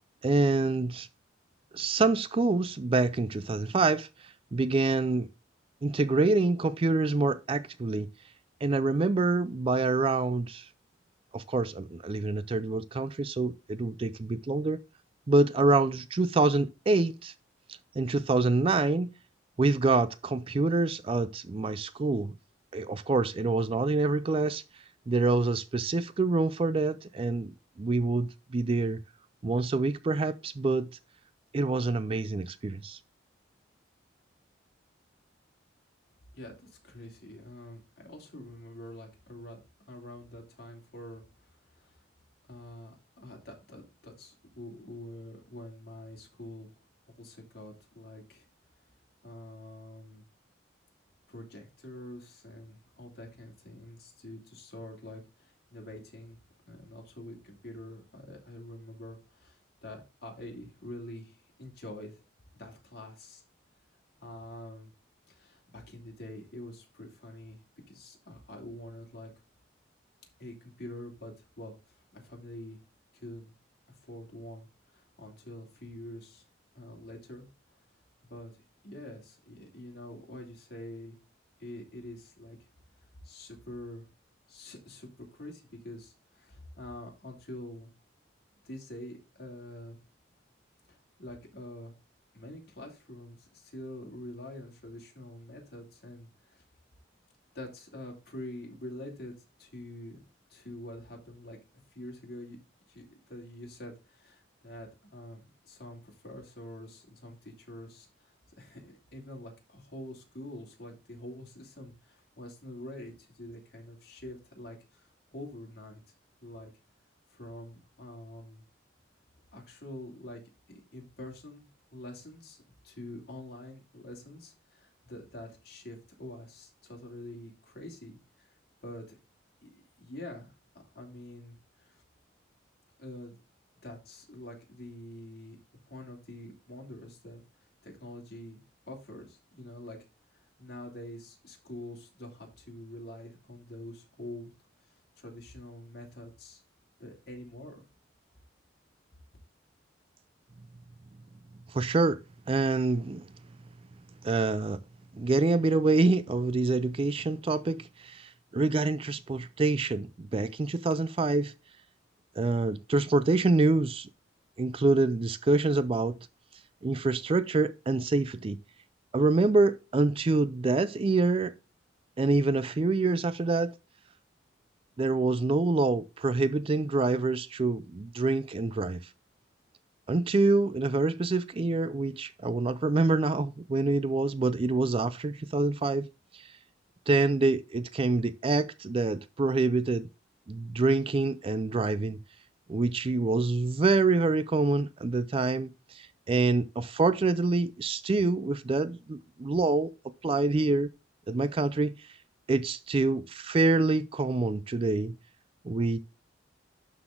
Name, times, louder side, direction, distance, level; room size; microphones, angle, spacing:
voice 1, 0.2-1.1 1.7-4.1 4.5-5.3 5.8-8.1 8.6-10.7 11.3-14.8 15.3-17.3 18.0-19.1 19.6-22.3 22.7-24.6 25.1-29.0 29.4-30.9 31.5-33.0 151.7-152.2 152.5-153.3 154.2-154.8 155.1-161.5 162.4-164.1 164.6-166.2 166.8-168.6 169.1-171.5 172.2-173.7 175.0-179.0 180.1-186.1 186.3-186.5 187.1-190.1 190.5-192.2 192.7-199.9 200.2-200.9 201.3-202.1 202.5-205.1 205.6-206.0, right 3 dB, 30° right, 0.3 m, -26 dB
voice 2, 36.3-42.0 42.4-46.7 47.1-48.5 49.2-50.2 51.3-56.4 56.7-62.2 62.5-63.4 64.2-64.9 65.3-67.6 67.9-69.3 70.4-72.8 73.1-73.5 73.9-76.4 76.7-77.5 78.2-78.5 78.8-81.2 81.6-82.6 83.2-84.1 84.5-87.9 88.5-90.0 90.9-91.9 92.3-96.6 97.5-100.2 100.5-101.6 101.9-102.6 102.9-116.0 116.4-116.7 117.3-118.6 119.5-120.4 120.7-122.6 122.8-128.5 128.8-129.2 129.6-132.0 133.0-133.4 133.8-135.6 135.8-137.4 137.8-140.0 140.3-144.5 144.8-146.6 147.0-147.8, left 1 dB, 55° left, 2.8 m, -46 dB
11.5 x 4.0 x 3.8 m
head